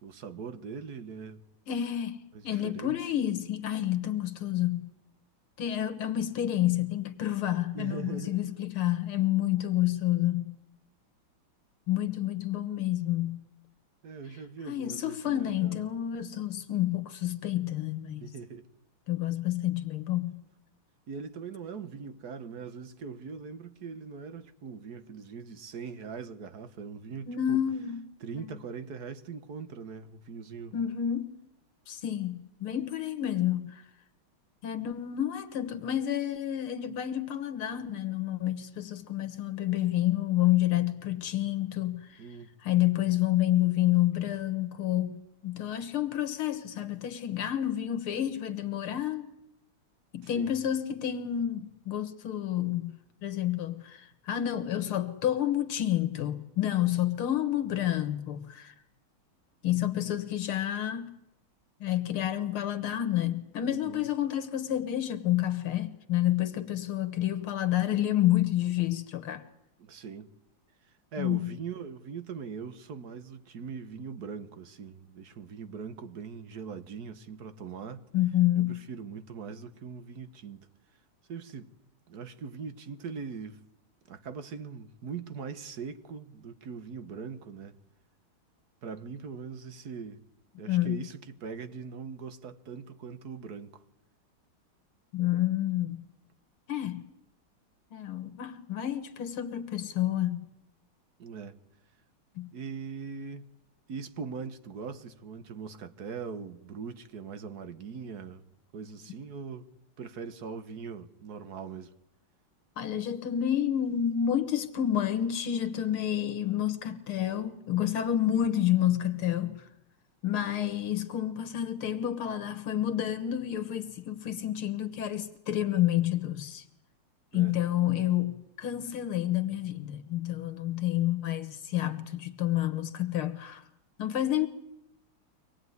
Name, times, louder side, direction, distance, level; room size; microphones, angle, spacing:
voice 1, 0.0-1.4 2.3-3.1 7.7-8.5 14.0-15.9 18.2-18.7 21.1-27.6 28.2-30.7 42.2-42.5 50.2-50.6 63.6-64.1 69.8-70.4 70.8-78.1 78.6-80.7 81.3-81.7 82.1-83.6 84.1-87.8 88.8-90.3 90.6-93.8 101.2-101.6 102.5-103.5 103.9-108.4 108.7-109.7 110.0-111.9 127.3-127.6, right 5 dB, 55° right, 1.5 m, -41 dB
voice 2, 1.7-4.9 5.6-10.6 11.9-13.4 14.7-18.2 19.1-20.4 27.3-28.1 28.4-28.6 30.7-31.3 31.9-33.8 34.6-42.2 42.6-49.3 50.1-52.9 53.2-58.8 59.6-61.2 61.8-69.4 71.2-71.5 78.1-78.8 90.7-91.1 95.1-96.0 96.7-97.0 97.9-100.5 102.4-102.5 112.8-119.6 120.2-126.6 127.3-133.6 134.0-134.5, left 12 dB, 80° left, 2.2 m, -29 dB
25.0 x 18.5 x 9.6 m
omnidirectional pair, 2.3 m